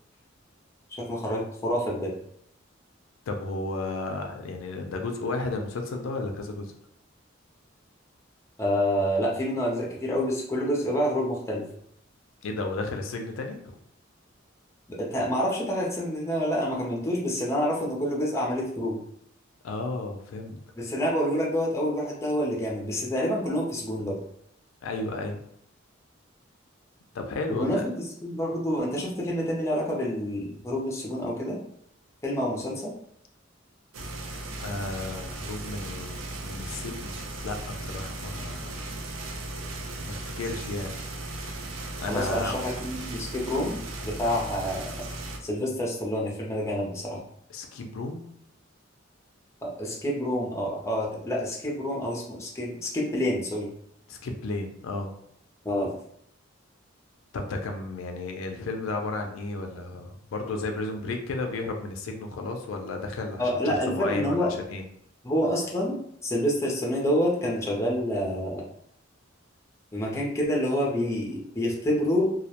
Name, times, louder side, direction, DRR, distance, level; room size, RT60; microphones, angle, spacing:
voice 1, 0.9-2.1 8.6-11.6 14.9-19.0 20.8-24.2 27.5-27.8 28.2-31.6 32.2-32.9 42.1-44.9 45.4-47.2 49.6-53.7 55.6-55.9 63.4-64.5 65.2-66.0 66.2-68.6 69.9-72.3, equal, 15° left, -3 dB, 0.5 m, -27 dB
voice 2, 3.3-6.7 12.4-13.8 19.6-20.6 24.8-25.4 27.1-27.8 30.6-30.7 34.6-38.9 40.0-41.0 42.0-42.6 47.5-48.3 54.1-55.1 57.3-64.8, left 3 dB, 85° left, 3 dB, 0.4 m, -33 dB
sound 1, 33.9-45.4, right 2 dB, 90° right, 0.4 m, -37 dB
2.2 x 2.1 x 2.8 m, 0.71 s
head